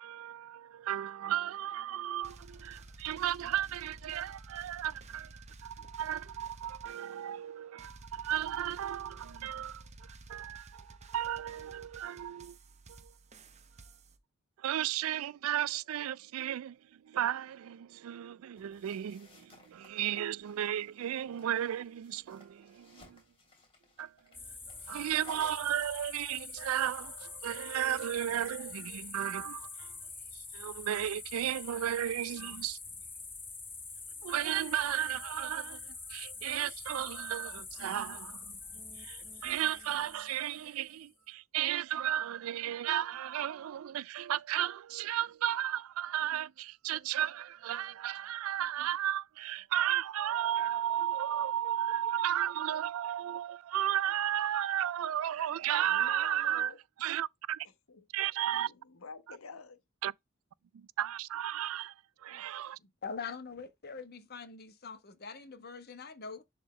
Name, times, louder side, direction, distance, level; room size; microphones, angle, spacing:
voice 1, 0.0-12.6 12.9-13.1 14.6-16.8 17.0-23.2 24.0-24.1 24.7-29.9 30.3-32.8 34.2-38.6 39.0-56.7 57.0-57.7 58.1-58.7 60.0-60.1 60.7-61.9 62.2-62.8, right 11 dB, 75° right, 0.3 m, -34 dB
sound 1, 2.2-7.5 7.8-14.2, right 2 dB, 35° right, 0.9 m, -53 dB
sound 2, 18.5-26.4 27.6-28.4, left 2 dB, 25° left, 3.0 m, -57 dB
Singing Crickets, 24.3-41.0, left 4 dB, 10° left, 0.7 m, -45 dB
voice 2, 55.8-56.8 57.9-59.8 62.3-62.5 62.8-62.9, left 4 dB, 80° left, 1.1 m, -49 dB
voice 3, 63.0-66.4, left 5 dB, 50° left, 1.2 m, -43 dB
11.0 x 3.7 x 3.2 m
head